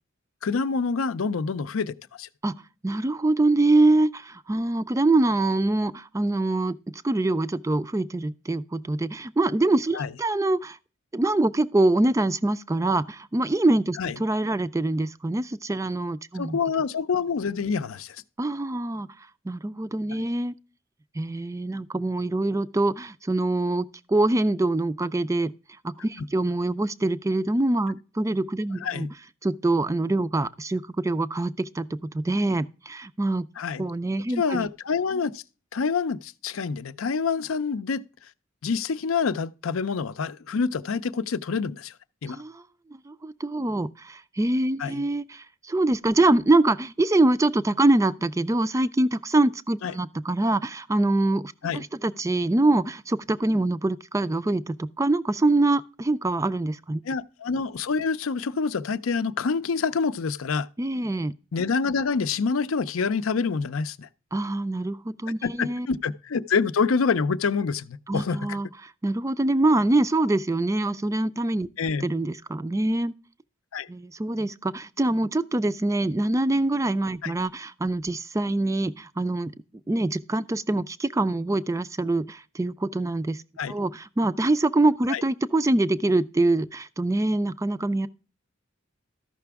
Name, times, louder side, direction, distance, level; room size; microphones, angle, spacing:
voice 1, 0.4-2.3 9.9-10.1 14.0-14.2 16.3-18.2 20.1-20.2 28.8-29.1 33.6-33.8 34.4-35.4 35.7-38.0 38.6-41.9 42.2-42.4 44.8-45.0 49.8-49.9 51.6-51.8 57.0-60.7 61.5-64.1 65.4-68.6 71.8-72.0 73.7-73.9 77.2-77.3 83.6-83.7 85.1-85.2, left 5 dB, 80° left, 0.5 m, -27 dB
voice 2, 2.8-10.8 11.1-16.6 18.4-19.1 19.5-20.5 21.2-25.5 25.8-29.1 29.4-33.5 33.8-34.7 42.3-42.6 42.9-57.0 60.8-61.3 64.3-65.9 68.1-68.7 69.0-71.7 72.0-73.1 73.9-79.5 79.9-83.4 83.7-88.1, right 2 dB, 15° right, 0.4 m, -24 dB
13.5 x 5.9 x 3.4 m
head